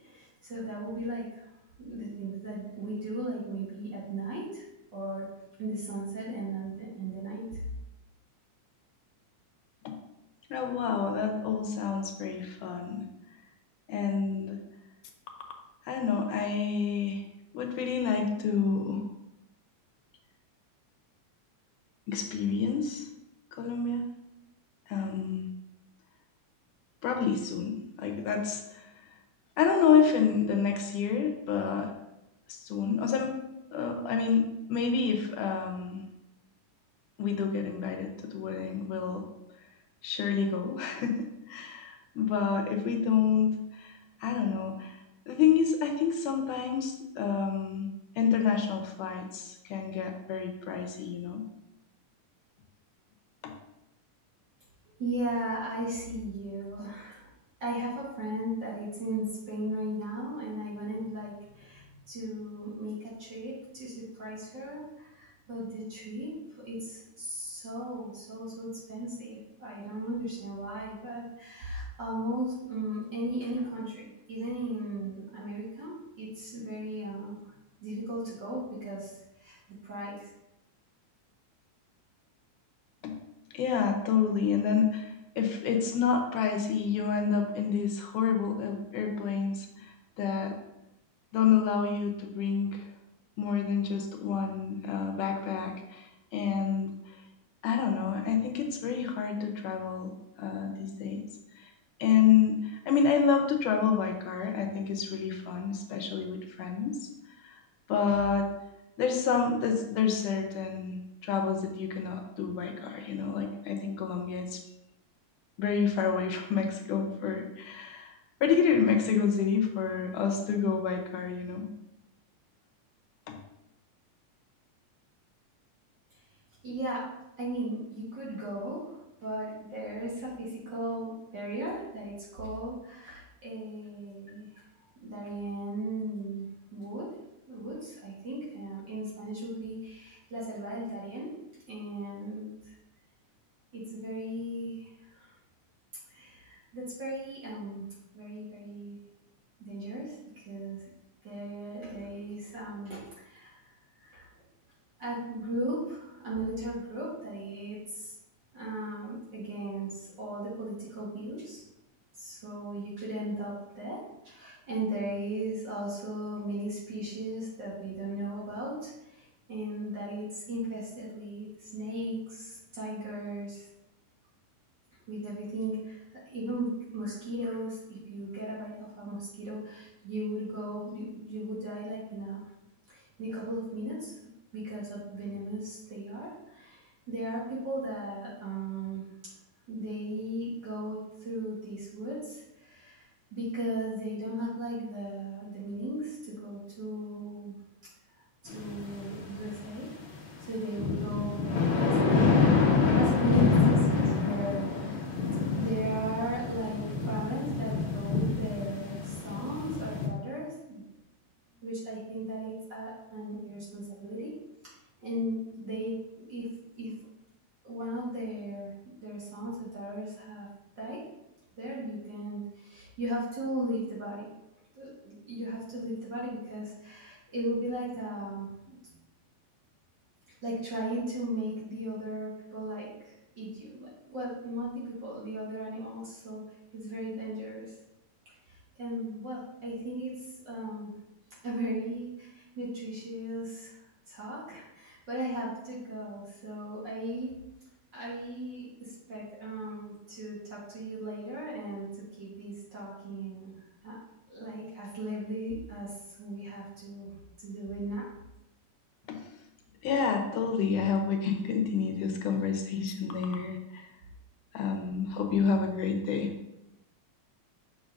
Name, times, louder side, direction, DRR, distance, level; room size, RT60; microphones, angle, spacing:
voice 1, 0.0-1.5 1.8-4.7 4.9-5.3 5.6-7.6 55.0-57.3 57.6-77.6 77.8-79.6 79.8-80.3 126.1-126.2 126.6-127.0 127.4-134.6 135.0-137.1 137.5-141.3 141.7-142.7 143.7-145.3 146.1-147.9 148.1-149.0 149.7-150.8 151.2-154.3 155.0-158.1 158.5-161.6 162.2-173.7 175.1-182.4 182.9-184.2 184.5-189.1 189.7-197.6 198.5-199.9 200.4-202.4 202.8-210.8 211.6-214.3 214.6-214.7 215.0-216.5 216.8-216.9 217.6-218.7 219.0-220.5 220.8-221.0 221.6-224.3 224.7-228.9 230.4-237.8 238.5-240.9 241.4-243.8 244.1-247.3 247.9-253.5 253.8-253.9 254.3-258.1, right 1 dB, 45° right, -6 dB, 1.9 m, -37 dB
voice 2, 10.5-13.1 13.9-14.6 15.9-17.2 17.5-19.0 22.1-23.1 23.6-24.1 24.9-25.5 27.0-28.9 29.6-31.9 32.5-33.3 33.7-36.1 37.2-39.3 40.0-45.0 45.3-47.9 48.2-51.5 53.4-53.5 83.0-83.2 83.5-90.6 91.3-92.8 93.4-96.9 97.6-100.1 100.4-101.2 101.6-101.7 102.0-107.0 107.4-107.6 107.9-108.5 109.0-114.6 115.6-121.7 123.3-123.4 259.1-259.3 259.8-263.9 264.5-266.3, left 6 dB, 85° left, 3 dB, 2.3 m, -28 dB
sound 1, 198.5-200.2 200.5-210.1, left 4 dB, 55° left, 1.6 m, -27 dB
6.7 x 6.3 x 2.6 m, 0.89 s
omnidirectional pair, 3.5 m